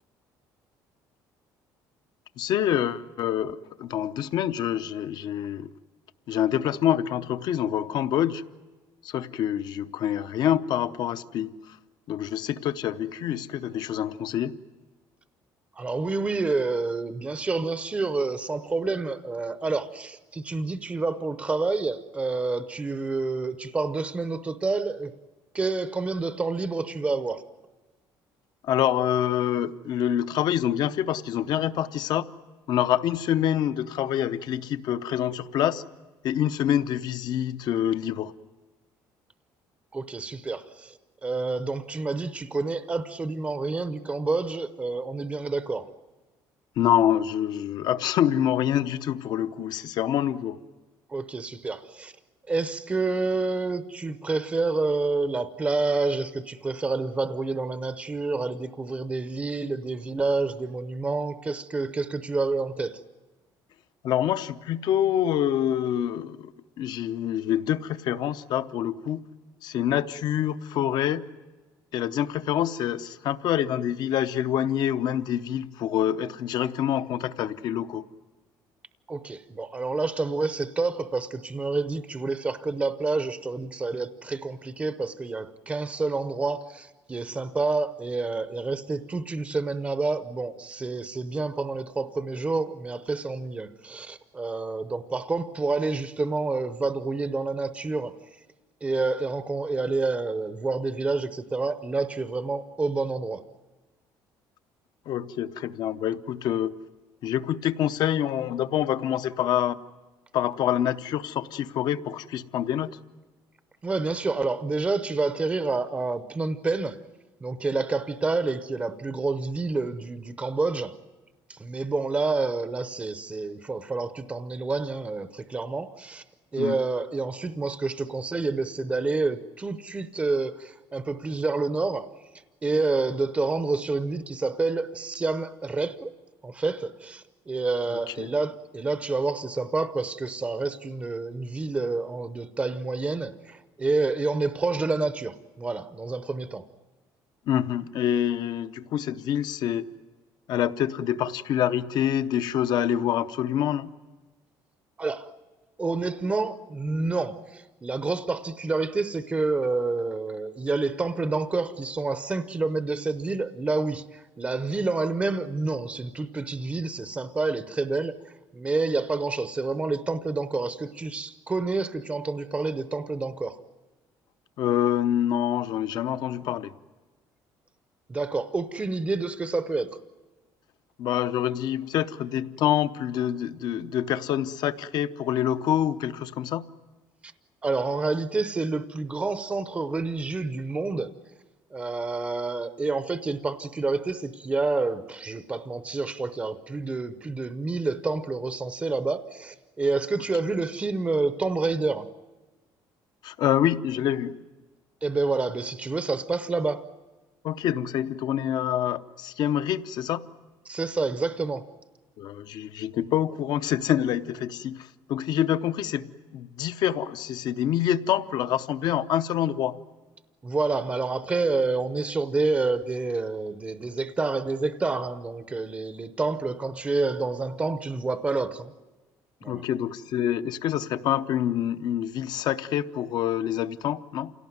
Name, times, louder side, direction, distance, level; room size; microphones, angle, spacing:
voice 1, 2.4-5.7 6.3-8.4 9.0-11.8 12.1-14.5 28.6-32.3 32.7-35.8 36.2-38.3 46.8-50.6 64.0-66.5 66.8-69.2 69.6-71.3 71.9-78.0 105.1-106.8 107.2-109.7 110.3-112.9 126.6-126.8 137.9-138.3 147.5-149.9 150.5-153.9 174.6-176.7 181.0-186.6 203.2-204.4 207.4-210.2 212.2-216.1 216.3-219.8 229.5-234.3, left 10 dB, 60° left, 0.8 m, -26 dB
voice 2, 15.8-25.1 25.5-27.4 39.9-45.9 51.1-52.1 52.5-63.0 79.1-98.1 98.8-103.4 113.8-117.0 117.4-121.0 121.5-126.2 126.5-132.1 132.6-136.1 136.4-146.6 155.0-155.3 155.8-173.6 178.1-180.0 187.2-187.3 187.6-191.1 191.7-202.1 205.0-206.8 210.7-211.6 220.4-228.7 229.4-229.6, right 3 dB, 15° right, 0.7 m, -28 dB
27.5 x 17.5 x 9.4 m
cardioid pair, 155°, 8 cm